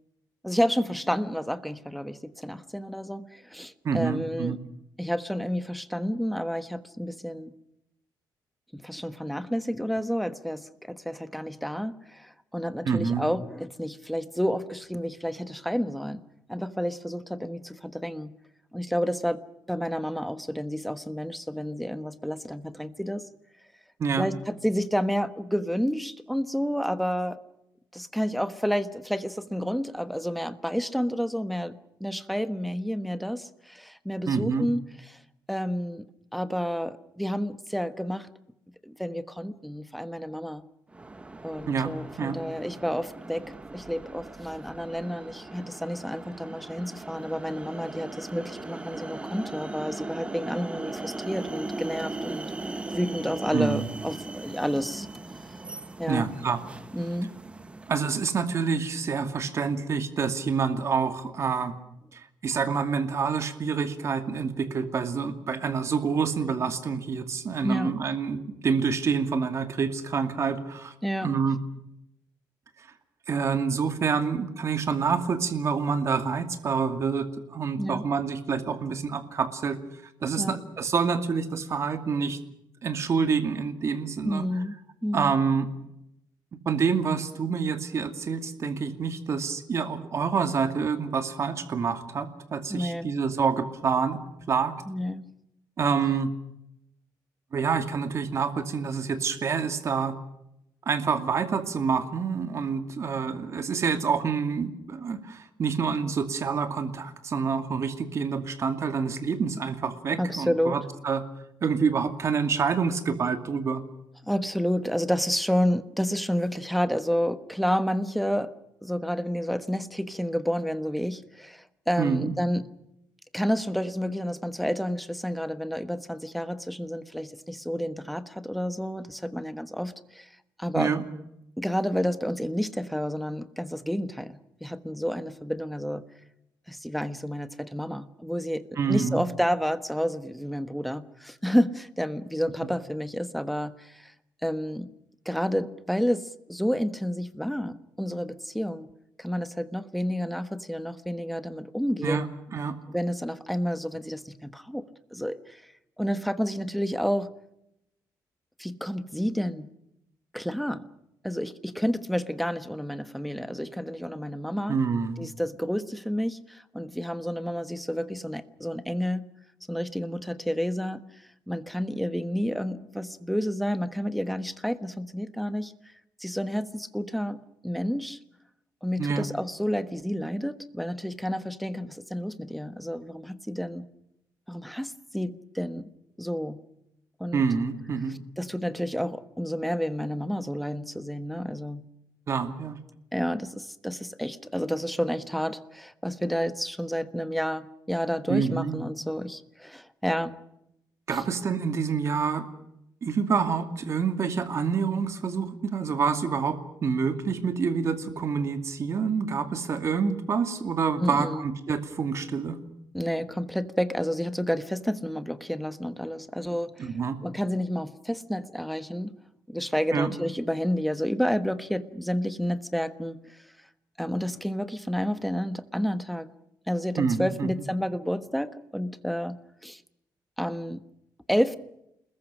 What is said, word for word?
Also, ich habe schon verstanden, was abging. Ich war, glaube ich, siebzehn, achtzehn oder so. Mhm, mhm. Ähm, ich habe es schon irgendwie verstanden, aber ich habe es 'n bisschen fast schon vernachlässigt oder so, als wär's als wär's halt gar nicht da und habe natürlich Mhm. auch jetzt nicht vielleicht so oft geschrieben, wie ich vielleicht hätte schreiben sollen, einfach weil ich's versucht habe, irgendwie zu verdrängen. Und ich glaube, das war bei meiner Mama auch so, denn sie ist auch so 'n Mensch, so wenn sie irgendwas belastet, dann verdrängt sie das. Vielleicht Ja. hat sie sich da mehr gewünscht und so, aber das kann ich auch vielleicht vielleicht ist das 'n Grund, ab also, mehr Beistand oder so, mehr mehr schreiben, mehr hier, mehr das, mehr besuchen. Mhm. Ähm, aber wir haben's ja gemacht, w wenn wir konnten, vor allem meine Mama. Und, Ja, äh, von ja. daher ich war oft weg. Ich lebe oft mal in anderen Ländern. Ich hatte es dann nicht so einfach, da mal schnell hinzufahren, aber meine Mama, die hat das möglich gemacht, wann sie nur konnte, aber sie war halt wegen allem irgendwie frustriert und genervt und wütend auf alle Mhm. auf alles. Ja, Ja. klar. Mhm. Also, es ist natürlich sehr verständlich, dass jemand auch, äh, ich sage mal, mentale Schwierigkeiten entwickelt bei so bei einer so großen Belastung wie jetzt Ja. einem einem dem Durchstehen von einer Krebskrankheit. Ja. Hm Äh, insofern kann ich schon nachvollziehen, warum man da reizbarer wird und Ja. warum man sich vielleicht auch 'n bisschen abkapselt. Das ist Ja. na das soll natürlich das Verhalten nicht entschuldigen in dem Sinne. Mhm, mhm. Ähm, von dem, was du mir jetzt hier erzählst, denke ich nicht, dass ihr auf eurer Seite irgendwas falsch gemacht habt, als sich Ne. diese Sorge plan plagt. Ne. Ähm, aber ja, ich kann natürlich nachvollziehen, dass es jetzt schwer ist, da einfach weiterzumachen und, äh, es ist ja jetzt auch 'n äh, nicht nur 'n sozialer Kontakt, sondern auch 'n richtig gehender Bestandteil deines Lebens einfach weg und du Absolut. hattest da irgendwie überhaupt keine Entscheidungsgewalt drüber. Absolut. Also, das ist schon das ist schon wirklich hart. Also, klar, manche, so grade wenn die so als Nesthäkchen geboren werden, so wie ich, ähm, Mhm. dann kann es schon durchaus möglich sein, dass man zu älteren Geschwistern, grade wenn da über zwanzig Jahre zwischen sind, vielleicht jetzt nicht so den Draht hat oder so. Das hört man ja ganz oft. Aber Ja. grade weil das bei uns eben nicht der Fall war, sondern ganz das Gegenteil. Wir hatten so eine Verbindung, also, sie war eigentlich so meine zweite Mama, obwohl sie nicht so oft Mhm. da war zu Hause wie wie mein Bruder, der wie so 'n Papa für mich ist, aber, ähm, grade weil es so intensiv war, unsere Beziehung, kann man das halt noch weniger nachvollziehen und noch weniger damit Ja, umgehen, ja. wenn es dann auf einmal so wenn sie das nicht mehr braucht. Also und dann fragt man sich natürlich auch wie kommt sie denn klar? Also, ich ich könnte zum Beispiel gar nicht ohne meine Familie. Also, ich könnte nicht ohne meine Mama, die ist Mhm. das Größte für mich und wir haben so 'ne Mama, sie ist so wirklich so 'ne so 'n Engel, so 'ne richtige Mutter Teresa. Man kann ihr wegen nie irgendwas böse sein, man kann mit ihr gar nicht streiten, das funktioniert gar nicht. Sie ist so 'n herzensguter Mensch und mir tut das Ja. auch so leid, wie sie leidet, weil natürlich keiner verstehen kann: „Was ist denn los mit ihr?“ Also, warum hat sie denn warum hasst sie denn so? Und Mhm, das mhm. tut natürlich auch umso mehr weh, meine Mama so leiden zu sehen, ne? Also Klar, ja. ja, das ist das ist echt also, das ist schon echt hart, was wir da jetzt schon seit 'nem Jahr Jahr da durchmachen und Mhm. so. Ich ja. Gab es denn in diesem Jahr überhaupt irgendwelche Annäherungsversuche wieder? Also, war es überhaupt möglich, mit ihr wieder zu kommunizieren? Gab es da irgendwas oder war Mm-mm. komplett Funkstille? Ne, komplett weg. Also, sie hat sogar die Festnetznummer blockieren lassen und alles. Also, man Mhm. kann sie nicht mal auf Festnetz erreichen, geschweige denn Ja. natürlich über Handy. Also, überall blockiert, sämtlichen Netzwerken. Ähm, und das ging wirklich von einem auf den an anderen Tag. Also, sie hat am Mhm, zwölften mhm. Dezember Geburtstag und, äh, am elf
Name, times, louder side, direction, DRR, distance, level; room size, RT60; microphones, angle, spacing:
voice 1, 0.4-4.6 5.0-7.5 8.7-16.2 16.5-18.3 18.7-19.4 19.7-23.3 24.2-27.4 27.9-31.7 32.0-35.2 35.5-38.3 38.8-40.6 41.4-52.5 52.9-55.1 56.0-56.3 56.9-57.3 67.6-67.9 71.0-71.3 77.7-78.0 80.4-80.6 84.2-84.7 85.0-85.3 92.7-93.1 94.9-95.3 110.2-110.8 114.3-118.5 118.8-122.7 123.3-130.3 130.6-130.9 131.6-136.1 136.7-144.1 144.4-144.9 145.2-148.9 149.2-152.3 152.9-155.7 156.0-157.3 158.6-159.7 160.3-160.8 161.2-164.8 165.2-169.3 169.7-175.7 176.2-178.2 178.8-183.8 184.5-185.9 186.2-186.6 187.2-187.4 188.4-191.9 193.1-200.3 201.1-201.2 211.0-211.4 212.9-216.9 217.2-219.2 219.5-223.4 224.0-226.3 226.7-229.8 230.4-230.8 231.3-231.6, equal, ahead, 10 dB, 1.3 m, -30 dB
voice 2, 3.8-4.6 12.9-13.2 24.0-24.3 34.3-34.7 41.7-41.9 42.2-42.4 53.5-53.9 56.1-56.6 57.9-61.7 62.1-70.9 71.2-71.6 73.3-79.8 80.2-82.4 82.8-84.4 85.1-85.7 86.7-94.2 94.5-94.7 95.8-96.3 97.5-100.2 100.9-111.2 111.6-113.8 122.0-122.3 130.7-131.0 138.8-139.2 152.0-152.3 152.5-152.8 164.7-165.3 179.0-179.2 187.3-188.2 192.3-192.8 198.3-198.8 201.1-202.4 203.0-212.6 216.8-217.2 219.9-220.2 227.0-227.5, right 5 dB, 40° right, 7 dB, 2.4 m, -27 dB
sound 1, 40.9-58.4, right 2 dB, 15° right, 1.3 m, -39 dB
29.5 x 21.5 x 6.3 m, 0.81 s
cardioid pair, 145°, 7 cm